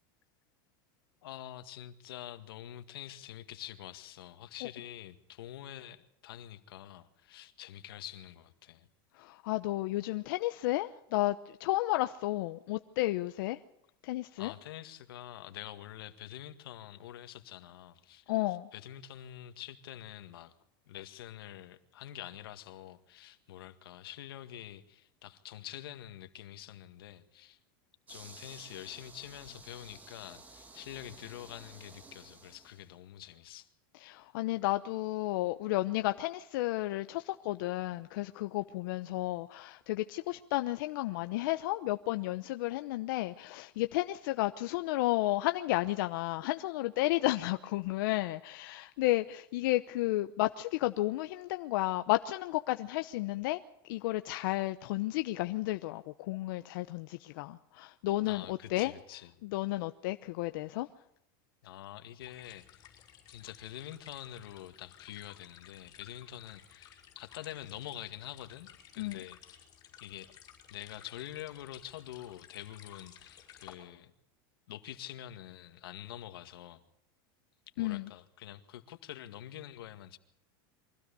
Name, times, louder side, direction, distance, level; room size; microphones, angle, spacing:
voice 1, 1.2-8.9 14.4-20.5 20.9-27.6 28.1-33.7 58.2-59.3 61.6-63.0 63.3-68.7 68.9-69.6 70.0-70.3 70.7-74.1 74.7-76.8 77.8-80.2, left 12 dB, 90° left, 1.9 m, -46 dB
voice 2, 9.2-13.6 14.0-14.5 18.3-18.7 33.9-53.6 53.9-58.9 59.4-60.9 69.0-69.2 77.8-78.1, left 17 dB, 65° left, 0.9 m, -32 dB
sound 1, 28.1-32.9, right 3 dB, 15° right, 2.3 m, -53 dB
sound 2, 62.2-73.7, left 10 dB, 30° left, 5.5 m, -56 dB
24.0 x 16.0 x 6.9 m
supercardioid pair, 155°, 12 cm